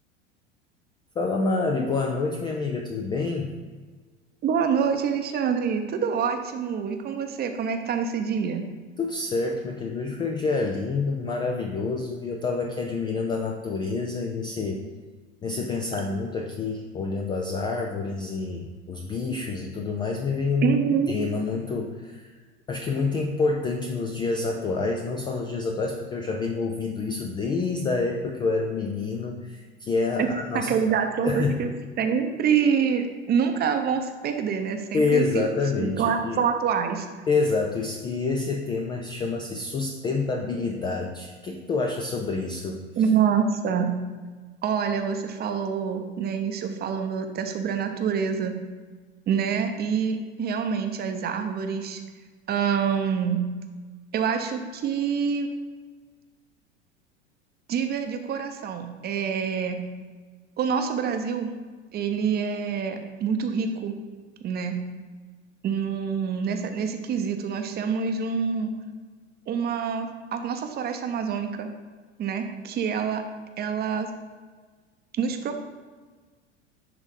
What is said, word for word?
Fala Mari, boa noite, minha amiga, tudo bem? Boa noite, Alexandre. Tudo ótimo. E com você, como é que tá nesse dia? Tudo certo, meu querido. Hoje foi um dia lindo, maravilhoso, e eu estava aqui admirando a natureza e nesse, nesse pensamento aqui, olhando as árvores e os bichos e tudo mais, me veio um Uhum. tema muito, acho que muito importante nos dias atuais, não só nos dias atuais, porque eu já venho ouvindo isso desde a época que eu era um menino, que é a nossa. Aqueles assuntos que sempre nunca vão se perder, né? Sempre fi- Exatamente. são atuais. Exato, isso- e esse tema chama-se sustentabilidade. O que que tu acha sobre isso? Nossa, olha, você falou, né, isso falando até sobre a natureza, né? E realmente as árvores, hum, eu acho que de, ver- de coração, é, o nosso Brasil, ele é muito rico, né? Num- nessa, nesse quesito, nós temos um, uma, a nossa floresta amazônica, né? Que ela, ela nos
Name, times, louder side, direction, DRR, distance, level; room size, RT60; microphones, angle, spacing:
voice 1, 1.2-3.5 9.0-14.8 15.4-20.8 21.1-22.3 22.7-30.7 31.2-31.6 34.9-36.5 37.3-42.8, left 4 dB, 15° left, 2 dB, 0.3 m, -27 dB
voice 2, 4.4-8.7 20.6-21.1 30.2-30.3 30.5-31.7 32.0-35.5 35.8-37.1 43.0-43.9 44.6-48.6 49.3-52.0 52.5-53.4 54.1-55.5 57.7-59.8 60.6-61.5 61.9-63.9 64.4-64.8 65.6-68.7 69.5-71.7 72.2-73.2 73.6-74.1 75.2-75.6, right 6 dB, 25° right, 6 dB, 0.7 m, -26 dB
10.5 x 3.5 x 3.8 m, 1.4 s
figure-of-eight pair, 85°, 36 cm